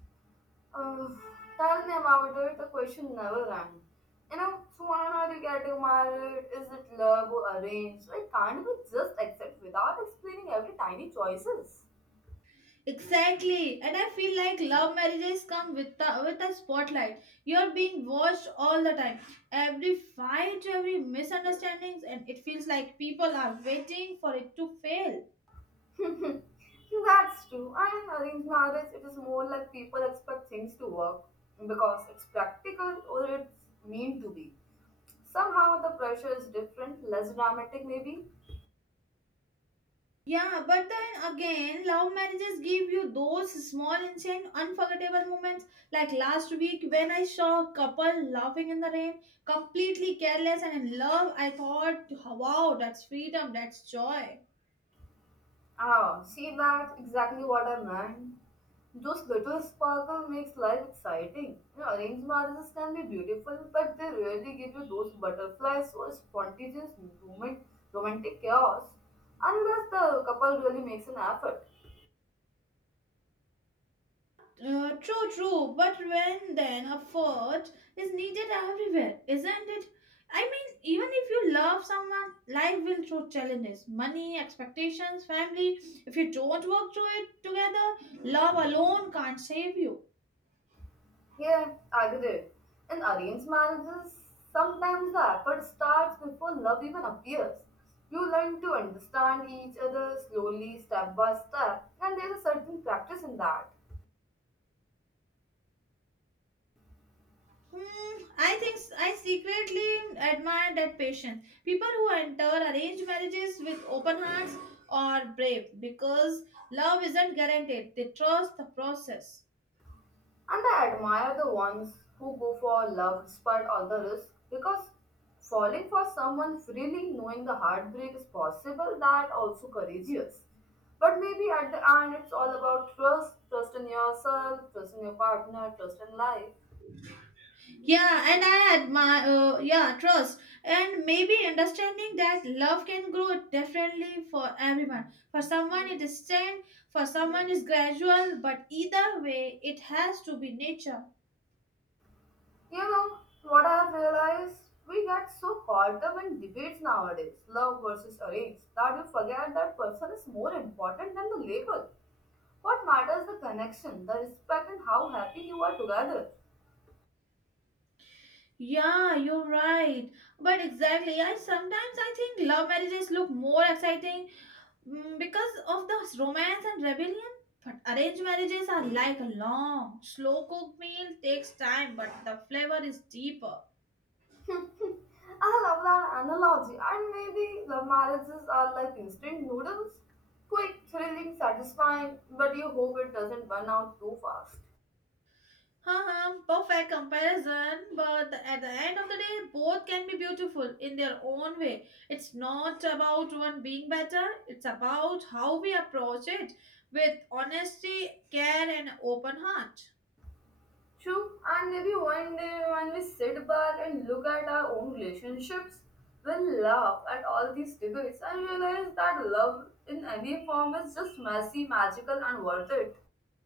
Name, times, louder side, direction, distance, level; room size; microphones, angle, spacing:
voice 1, 0.7-3.8 4.3-11.6 26.0-26.4 26.9-31.2 31.6-33.4 33.8-34.5 35.3-38.3 55.8-58.4 58.9-67.6 67.9-68.8 69.3-71.6 91.4-92.4 92.9-94.1 94.5-97.6 98.1-103.7 120.5-121.9 122.2-124.2 124.5-124.8 125.5-130.3 131.0-136.5 152.7-154.5 154.9-161.9 162.6-166.3 184.5-189.9 190.5-194.4 211.0-215.7 216.2-222.9, equal, ahead, 0.6 m, -31 dB
voice 2, 12.9-17.2 17.5-25.2 40.3-45.6 45.9-49.2 49.5-54.4 74.6-77.7 78.0-79.9 80.3-90.0 107.7-119.4 136.8-145.1 145.3-151.1 168.1-177.4 177.7-183.6 195.8-209.9, right 1 dB, 40° right, 0.4 m, -30 dB
2.4 x 2.2 x 3.1 m
head